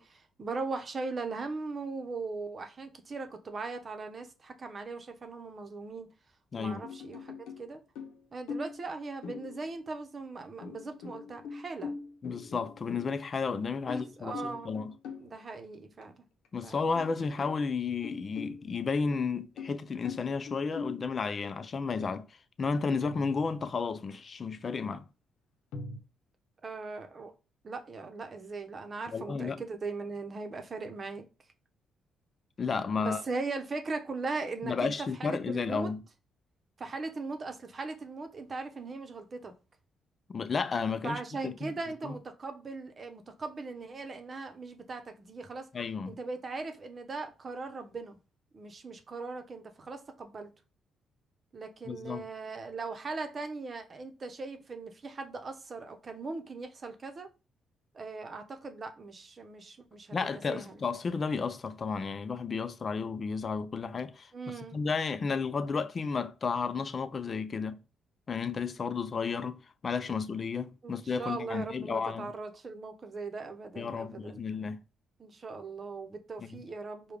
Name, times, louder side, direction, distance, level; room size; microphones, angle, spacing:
voice 1, 0.0-6.1 6.5-7.8 8.3-11.9 13.8-14.9 15.2-16.1 16.6-16.9 26.6-27.3 27.6-31.2 33.0-35.9 36.8-39.5 41.0-45.7 46.1-48.2 48.5-50.5 51.5-57.3 57.9-60.2 60.5-60.9 64.3-64.8 70.8-74.4 75.2-77.2, right 3 dB, 40° right, 0.8 m, -39 dB
sound 1, 6.8-7.7 8.0-8.9 9.2-9.9 10.6-13.4 13.9-15.3 16.0-16.1 16.4-16.5 16.9-17.6 18.0-21.1 23.0-23.8 25.7-26.0, left 4 dB, 90° left, 0.7 m, -43 dB
voice 2, 12.2-14.9 16.5-22.3 22.6-25.0 29.1-29.6 32.6-33.2 34.6-36.0 40.3-41.7 42.0-42.1 45.7-46.1 51.9-52.3 60.1-64.3 64.7-67.8 68.3-72.3 73.8-74.8 76.4-76.6, left 5 dB, 40° left, 0.4 m, -32 dB
4.8 x 2.3 x 3.4 m
cardioid pair, 90°, 0 cm